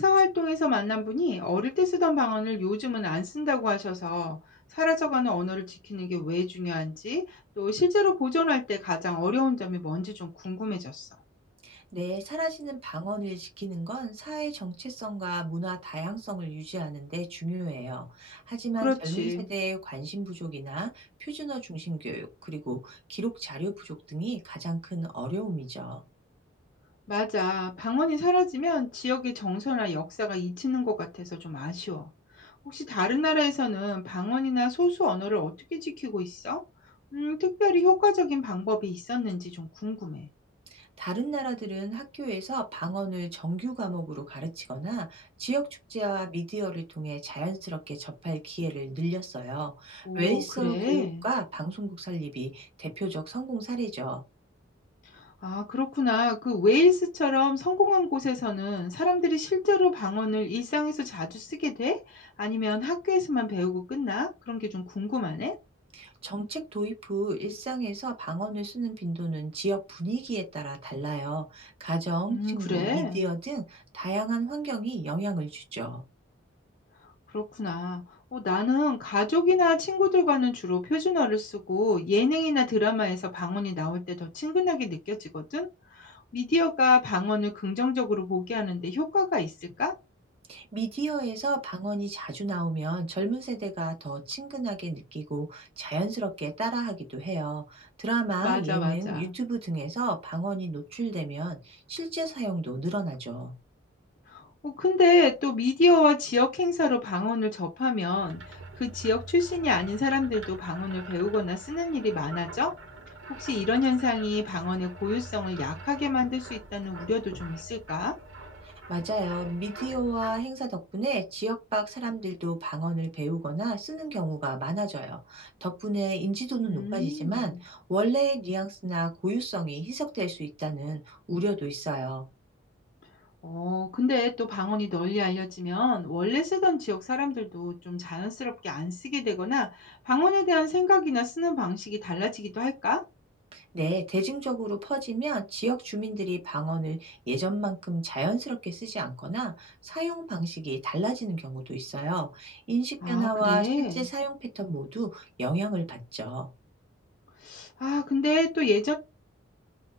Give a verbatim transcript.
봉사활동에서 만난 분이 어릴 때 쓰던 방언을 요즘은 안 쓴다고 하셔서 사라져가는 언어를 지키는 게 왜 중요한지, 또 실제로 보존할 때 가장 어려운 점이 뭔지 좀 궁금해졌어. 네, 사라지는 방언을 지키는 건 사회 정체성과 문화 다양성을 유지하는 데 중요해요. 하지만 젊은 그렇지. 세대의 관심 부족이나 표준어 중심 교육, 그리고 기록 자료 부족 등이 가장 큰 어려움이죠. 맞아. 방언이 사라지면 지역의 정서나 역사가 잊히는 것 같아서 좀 아쉬워. 혹시 다른 나라에서는 방언이나 소수 언어를 어떻게 지키고 있어? 음, 특별히 효과적인 방법이 있었는지 좀 궁금해. 다른 나라들은 학교에서 방언을 정규 과목으로 가르치거나 지역 축제와 미디어를 통해 자연스럽게 접할 기회를 늘렸어요. 오, 웨이스 그래. 교육과 방송국 설립이 대표적 성공 사례죠. 아, 그렇구나. 그 웨일스처럼 성공한 곳에서는 사람들이 실제로 방언을 일상에서 자주 쓰게 돼? 아니면 학교에서만 배우고 끝나? 그런 게 좀 궁금하네. 정책 도입 후 일상에서 방언을 쓰는 빈도는 지역 분위기에 따라 달라요. 가정, 음, 친구, 그래. 미디어 등 다양한 환경이 영향을 주죠. 그렇구나. 어, 나는 가족이나 친구들과는 주로 표준어를 쓰고 예능이나 드라마에서 방언이 나올 때 더 친근하게 느껴지거든. 미디어가 방언을 긍정적으로 보게 하는데 효과가 있을까? 미디어에서 방언이 자주 나오면 젊은 세대가 더 친근하게 느끼고 자연스럽게 따라하기도 해요. 드라마, 맞아, 예능, 맞아. 유튜브 등에서 방언이 노출되면 실제 사용도 늘어나죠. 어 근데 또 미디어와 지역 행사로 방언을 접하면 그 지역 출신이 아닌 사람들도 방언을 배우거나 쓰는 일이 많아져? 혹시 이런 현상이 방언의 고유성을 약하게 만들 수 있다는 우려도 좀 있을까? 맞아요. 미디어와 행사 덕분에 지역 밖 사람들도 방언을 배우거나 쓰는 경우가 많아져요. 덕분에 인지도는 높아지지만 음, 원래의 뉘앙스나 고유성이 희석될 수 있다는 우려도 있어요. 어, 근데 또 방언이 널리 알려지면 원래 쓰던 지역 사람들도 좀 자연스럽게 안 쓰게 되거나 방언에 대한 생각이나 쓰는 방식이 달라지기도 할까? 네, 대중적으로 퍼지면 지역 주민들이 방언을 예전만큼 자연스럽게 쓰지 않거나 사용 방식이 달라지는 경우도 있어요. 인식 아, 변화와 실제 그래. 사용 패턴 모두 영향을 받죠. 아, 근데 또 예전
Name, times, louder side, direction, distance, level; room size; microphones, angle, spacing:
voice 1, 0.0-4.4 4.7-11.1 18.8-19.5 27.1-32.1 32.4-36.6 37.1-40.3 50.1-51.3 55.1-65.5 72.3-73.3 77.3-78.0 78.3-89.9 98.4-99.3 104.3-112.7 113.4-118.1 126.7-127.6 133.4-143.0 153.0-154.1 157.4-158.9, left 3 dB, 45° left, 0.4 m, -27 dB
voice 2, 11.6-26.0 40.7-54.2 65.9-76.0 90.5-103.5 118.6-132.3 143.5-156.5, right 2 dB, 30° right, 0.8 m, -32 dB
sound 1, 108.1-120.4, right 2 dB, 85° right, 0.9 m, -44 dB
4.1 x 2.1 x 2.6 m
head